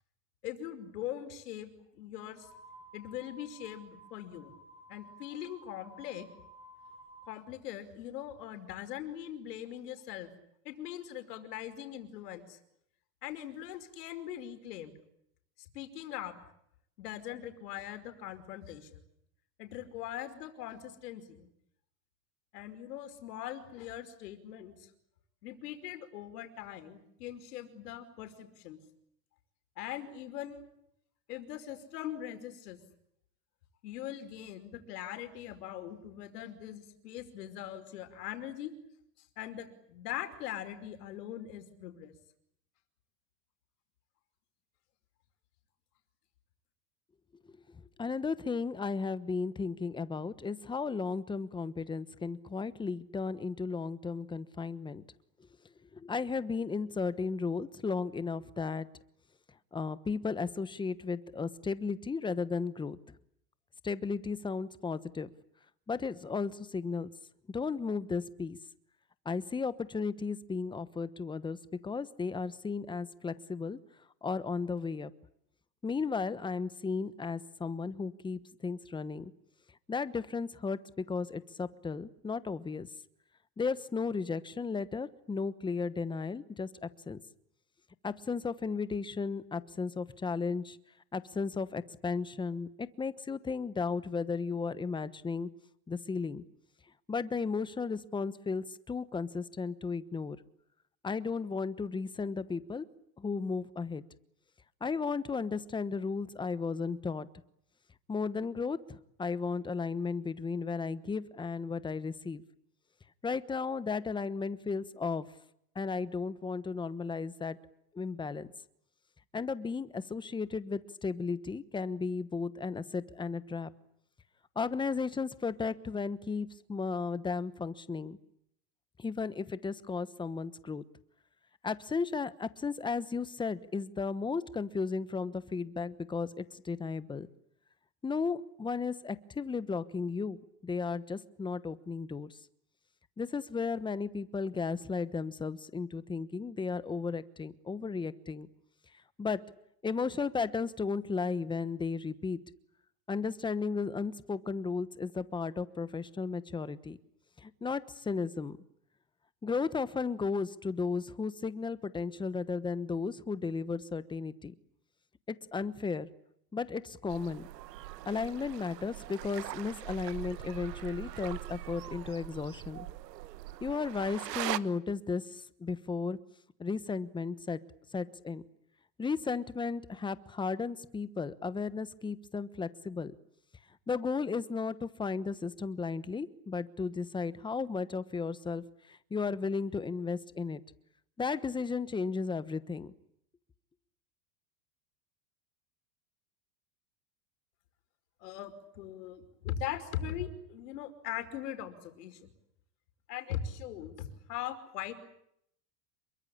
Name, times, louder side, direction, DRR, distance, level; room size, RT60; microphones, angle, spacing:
voice 1, 0.4-2.5 2.9-4.5 4.9-6.3 7.3-10.3 10.7-12.6 13.2-14.9 15.6-16.4 17.0-19.0 19.6-21.5 22.5-24.9 25.4-28.8 29.8-30.7 31.3-32.8 33.8-38.7 39.2-42.1 198.2-202.3 203.1-204.9, left 11 dB, 75° left, 9 dB, 5.3 m, -41 dB
sound 1, 2.3-7.3, right 1 dB, 10° right, 8.0 m, -54 dB
voice 2, 48.0-55.0 55.9-58.9 59.7-63.0 63.8-65.3 65.9-67.1 67.5-68.6 69.2-71.6 71.8-73.8 74.2-75.1 75.8-79.3 79.9-82.9 83.6-87.2 88.0-90.8 91.1-95.5 95.9-96.4 97.1-100.4 101.0-102.9 103.2-104.0 104.8-107.3 108.1-112.4 113.2-115.3 115.7-117.6 117.9-118.5 119.3-123.7 124.5-128.2 129.0-130.8 131.6-137.3 138.0-142.4 143.2-148.5 149.2-149.4 149.8-152.4 153.1-157.0 157.4-158.6 159.4-164.5 165.3-166.1 166.5-167.4 168.1-172.9 173.6-176.2 176.6-177.6 177.9-178.4 179.0-183.1 183.9-190.6 191.2-192.9, left 4 dB, 10° left, 15 dB, 1.1 m, -34 dB
sound 2, 167.1-174.6, right 15 dB, 85° right, 1.5 m, -41 dB
28.0 x 23.0 x 8.6 m, 0.73 s
supercardioid pair, 145°, 48 cm